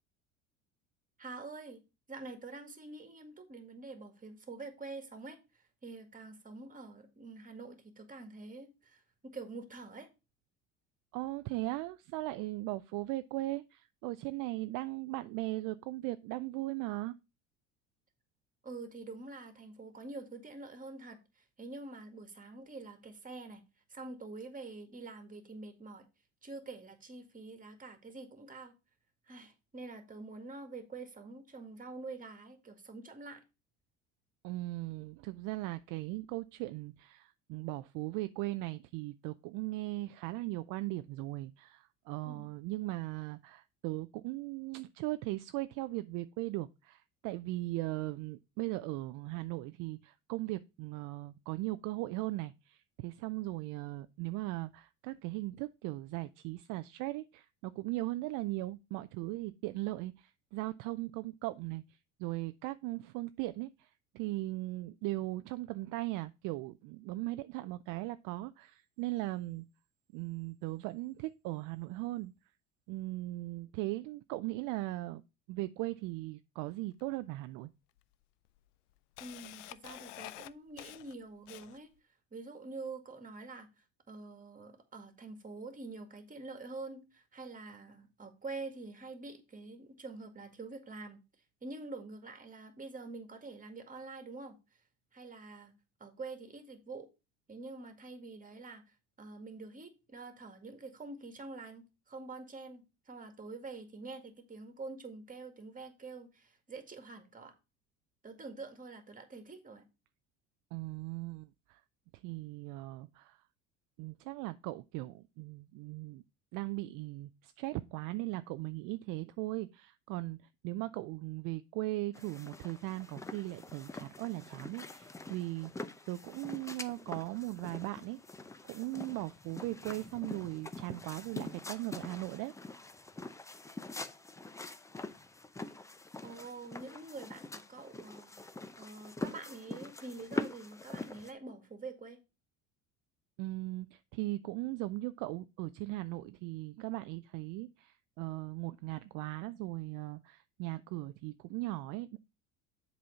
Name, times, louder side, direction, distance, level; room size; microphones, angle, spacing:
voice 1, 1.2-1.8 2.1-10.1 18.6-23.6 23.9-26.0 26.4-28.7 29.3-33.4 42.2-42.5 79.2-81.9 82.3-91.2 91.6-94.6 95.1-95.7 96.0-97.1 97.5-98.8 99.2-107.5 108.2-109.8 136.2-138.3 138.8-142.2, right 3 dB, 20° right, 2.0 m, -46 dB
voice 2, 11.1-17.1 34.4-69.6 70.1-72.3 72.9-75.2 75.5-77.7 110.7-111.8 112.1-113.4 114.0-116.2 116.5-120.4 120.6-128.2 128.6-132.5 143.4-152.2, right 19 dB, 55° right, 0.5 m, -38 dB
Camera, 77.0-77.1 78.0-78.1 78.5-82.0, left 16 dB, 80° left, 0.5 m, -48 dB
sound 1, 122.1-141.3, left 2 dB, 10° left, 0.6 m, -44 dB
7.5 x 4.1 x 5.5 m
hypercardioid pair, 75°, 37 cm